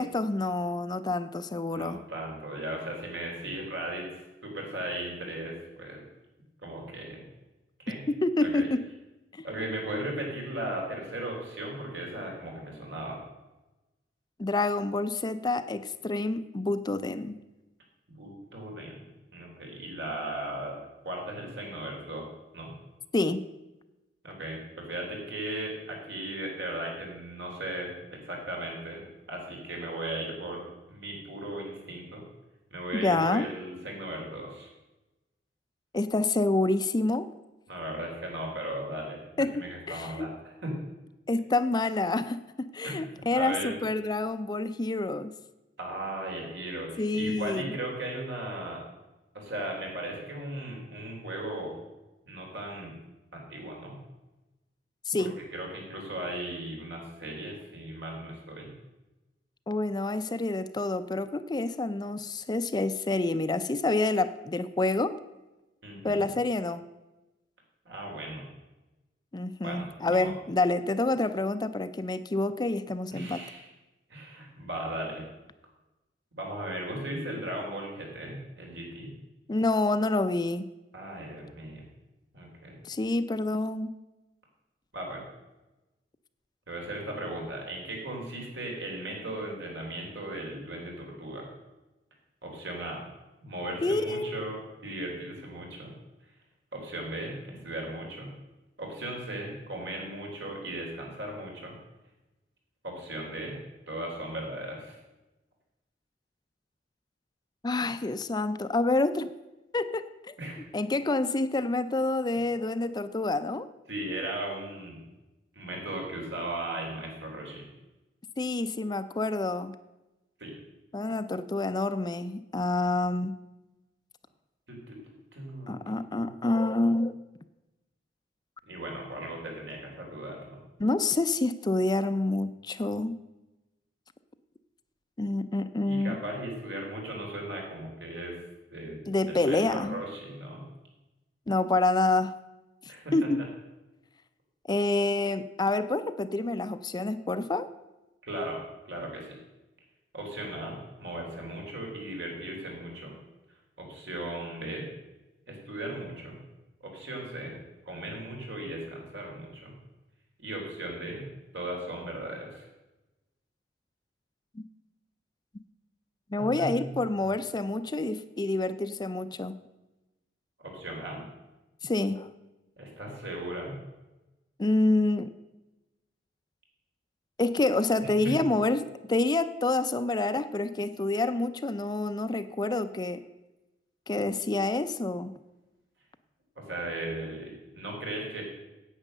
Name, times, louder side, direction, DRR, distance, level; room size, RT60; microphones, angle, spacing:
voice 1, 0.0-2.0 8.1-8.8 9.3-9.4 14.4-17.4 23.1-23.4 33.0-33.5 35.9-37.3 39.4-40.3 41.3-45.3 47.0-47.7 55.1-55.4 59.7-65.2 66.0-66.8 69.3-73.4 79.5-80.7 82.8-83.9 93.8-94.4 107.6-109.3 109.7-110.3 110.7-113.7 118.4-119.7 120.9-123.3 125.7-127.2 130.8-133.2 135.2-136.2 139.1-140.0 141.5-142.4 143.1-143.4 144.7-147.7 164.6-164.7 166.3-169.6 171.8-172.3 174.6-175.3 177.4-183.2 184.1-185.3, left 2 dB, 25° left, 12 dB, 0.4 m, -28 dB
voice 2, 1.7-6.0 6.6-7.2 7.9-8.0 8.4-8.7 9.4-13.2 18.1-19.0 19.3-20.8 21.0-22.3 22.5-22.7 24.2-27.9 28.2-29.0 29.3-32.2 32.7-34.7 37.7-40.3 40.6-40.8 42.8-43.0 43.3-43.8 45.8-48.8 49.3-51.8 52.3-52.9 53.3-54.0 55.2-58.7 65.8-66.3 67.9-68.5 69.6-70.3 73.1-73.7 74.1-75.2 76.4-79.1 80.9-81.9 82.3-82.8 84.9-85.2 86.7-91.5 92.4-93.1 93.4-95.9 96.7-98.3 98.8-101.8 102.8-103.6 103.9-105.0 110.4-110.6 113.9-115.0 115.5-117.6 120.4-120.5 124.7-125.0 125.3-125.8 126.2-126.4 128.7-130.6 135.9-138.4 138.7-139.0 139.3-140.6 142.9-143.3 148.2-148.6 148.9-149.4 150.1-153.1 153.8-154.9 155.5-156.4 156.8-157.6 157.9-159.8 160.4-161.2 161.5-162.7 166.4-167.1 170.6-171.2 172.8-173.7 178.0-178.4 186.6-188.4, right 1 dB, 85° right, -1 dB, 3.6 m, -37 dB
9.9 x 8.2 x 6.6 m, 1.0 s
head